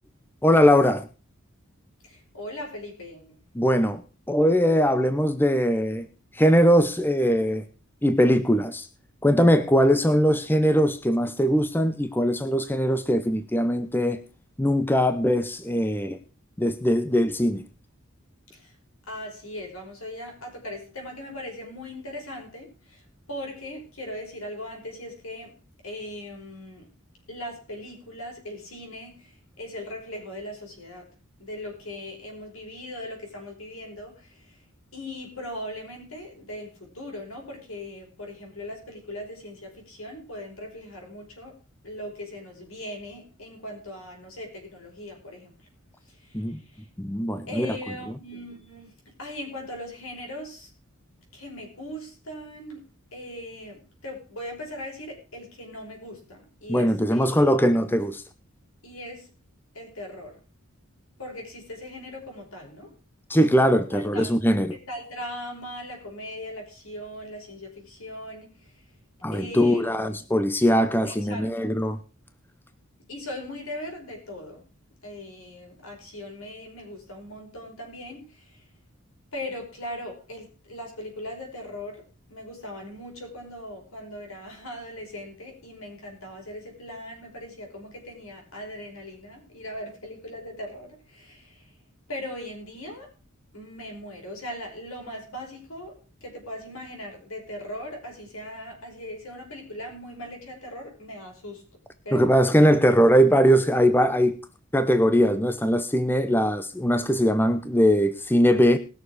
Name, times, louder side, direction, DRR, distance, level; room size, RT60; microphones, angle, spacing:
voice 1, 0.4-1.1 3.5-6.1 6.3-7.6 8.0-8.9 9.2-14.2 14.6-16.2 16.6-17.6 46.3-46.6 47.0-47.8 56.7-58.2 63.3-64.7 69.2-72.0 102.1-104.3 104.7-108.8, equal, 10° left, 11 dB, 0.7 m, -21 dB
voice 2, 2.0-3.4 18.5-18.7 19.1-25.5 25.8-26.9 27.3-31.1 31.4-34.6 34.9-41.6 41.8-45.5 46.1-46.9 47.5-50.7 51.3-52.8 53.1-57.5 58.8-59.3 59.7-60.4 61.2-62.9 63.9-64.3 64.9-68.9 69.3-70.1 71.1-71.7 73.1-74.7 75.0-78.7 79.3-82.0 82.3-91.7 92.1-93.1 93.5-96.0 96.2-101.6 102.0-102.4, left 1 dB, 85° left, 1 dB, 5.5 m, -39 dB
20.0 x 6.9 x 4.8 m, 0.34 s
head